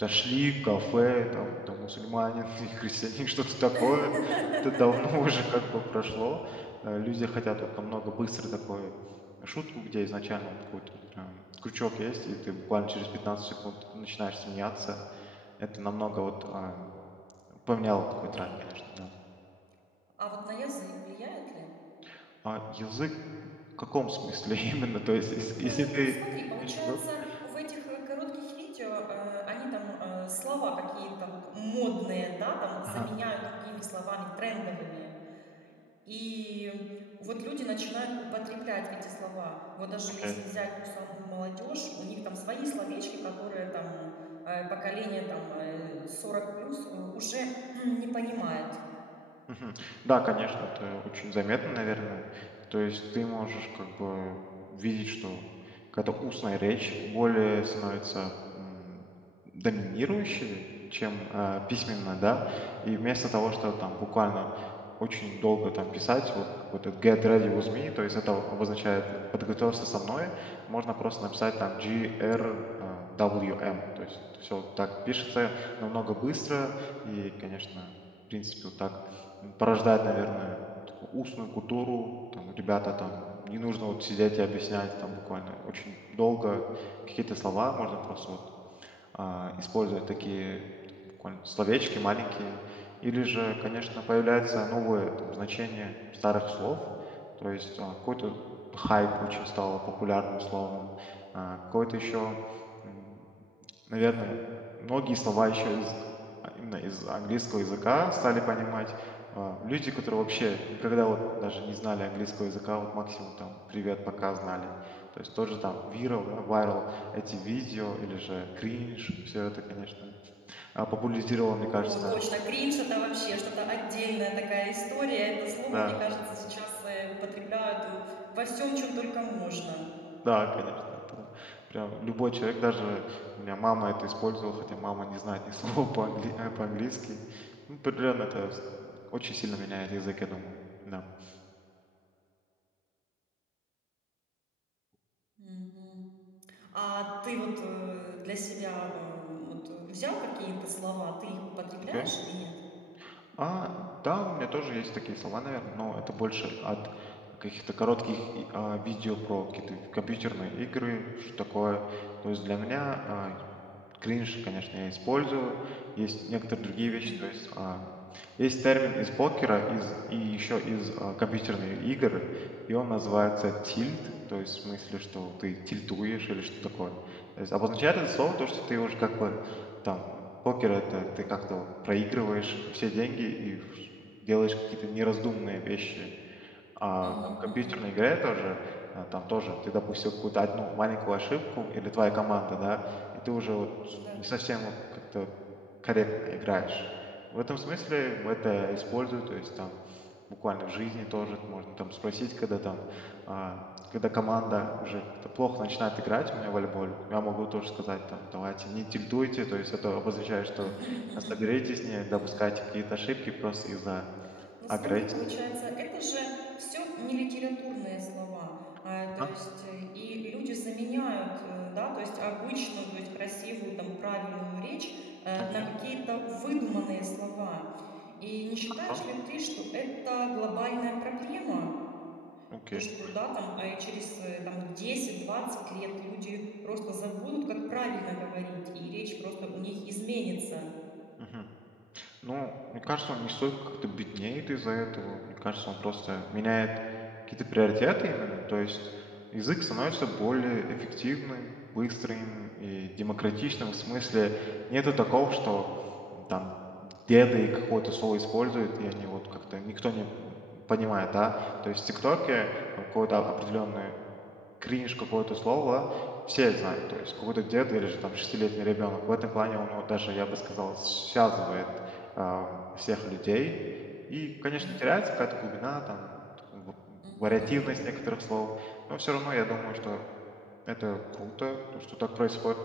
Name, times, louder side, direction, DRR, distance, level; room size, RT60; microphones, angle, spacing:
voice 1, 0.0-4.4 4.8-8.9 9.4-10.5 11.2-15.4 15.7-17.0 17.7-18.0 18.3-19.1 22.0-23.1 23.8-26.1 26.6-27.0 27.3-27.4 32.9-33.1 40.2-40.4 49.5-54.4 54.7-58.3 58.6-59.0 59.5-64.7 65.0-66.4 66.8-77.9 78.3-80.6 81.1-82.1 82.4-88.4 88.8-90.6 91.2-98.3 98.7-103.2 103.9-104.4 104.8-105.9 106.4-120.1 120.5-122.2 125.7-126.0 130.2-130.7 131.2-138.6 139.1-140.6 140.9-141.4 151.9-152.1 153.0-153.7 154.0-163.4 164.0-176.5 176.8-183.9 184.2-195.3 195.8-200.1 200.4-203.6 203.9-205.0 205.3-211.0 211.3-214.1 214.7-215.0 219.2-219.3 225.4-225.5 228.9-229.0 232.5-232.8 241.2-241.4 241.9-256.5 256.8-263.9 264.6-273.8 274.1-276.1 276.5-280.0 280.7-282.5, right 1 dB, 5° right, 2 dB, 2.2 m, -32 dB
voice 2, 3.7-5.0 18.3-18.6 20.2-21.7 25.6-35.8 36.1-36.8 37.2-47.5 47.7-48.7 103.9-104.2 121.7-129.9 145.4-146.1 146.5-152.5 166.8-167.2 187.0-187.7 193.9-194.2 210.6-211.4 212.1-212.4 214.6-216.3 216.6-231.7 232.7-240.7 274.6-274.8 277.0-277.7, right 2 dB, 50° right, 4 dB, 5.3 m, -36 dB
26.5 x 18.5 x 9.7 m, 3.0 s
cardioid pair, 90°, 20 cm